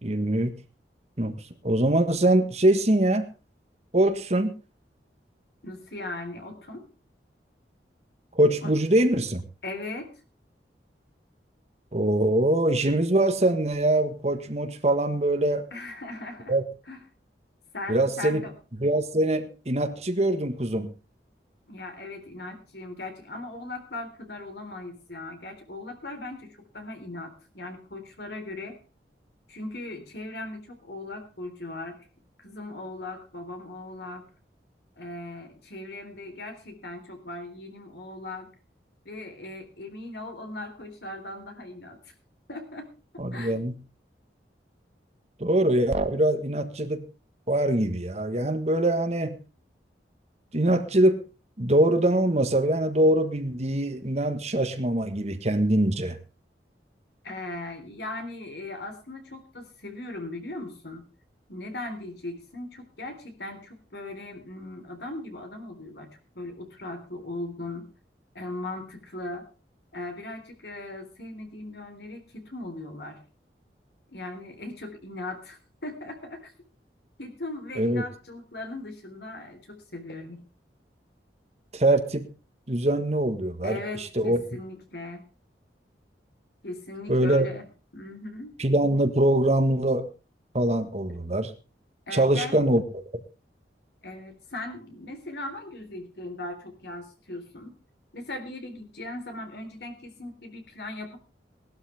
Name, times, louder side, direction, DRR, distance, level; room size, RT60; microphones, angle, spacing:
voice 1, 0.0-0.5 1.2-1.4 1.6-3.3 3.9-4.5 8.3-9.4 11.9-15.6 16.5-16.6 17.9-18.4 18.8-20.9 43.2-43.7 45.4-47.0 47.5-49.4 50.5-51.2 51.6-56.2 77.8-78.0 81.7-82.3 82.7-84.4 87.1-87.5 88.6-90.1 90.5-91.5 92.1-92.8, right 1 dB, 40° right, 8 dB, 1.6 m, -23 dB
voice 2, 5.6-6.9 8.6-8.7 9.6-10.1 15.7-16.6 16.9-17.0 17.7-18.5 21.7-28.8 29.5-32.1 32.4-34.2 35.0-38.5 39.1-42.0 42.5-42.9 43.3-43.6 57.2-61.1 61.5-66.1 66.4-67.9 68.3-69.5 69.9-73.2 74.1-76.5 77.2-80.5 83.6-85.2 86.6-87.7 87.9-88.6 92.1-92.6 94.0-97.8 98.1-101.2, left 2 dB, 70° left, 5 dB, 3.9 m, -38 dB
19.0 x 12.5 x 3.6 m, 0.33 s
head